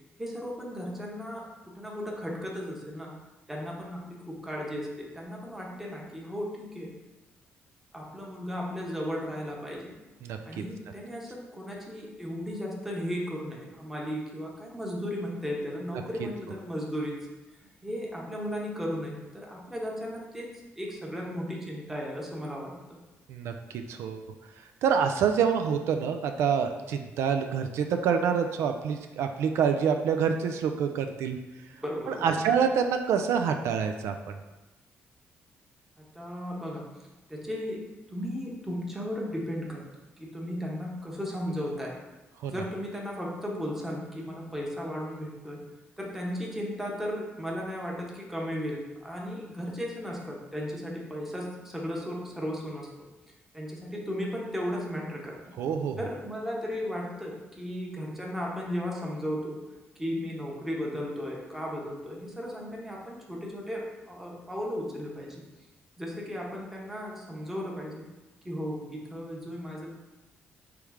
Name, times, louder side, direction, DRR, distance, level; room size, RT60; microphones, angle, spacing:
voice 1, 0.2-3.1 3.5-6.9 7.9-9.9 10.5-17.2 17.8-23.0 31.8-32.4 36.1-36.8 37.3-37.8 38.1-39.8 40.2-41.9 42.5-45.6 46.0-52.9 53.5-55.4 56.0-59.6 60.0-65.4 66.0-68.1 68.4-69.9, equal, 5° right, -2 dB, 0.9 m, -35 dB
voice 2, 23.3-24.2 24.8-31.4 32.1-34.4 42.4-42.5 55.6-56.0, right 7 dB, 80° right, 6 dB, 0.3 m, -27 dB
3.5 x 3.1 x 4.8 m, 1.1 s
cardioid pair, 130°, 5 cm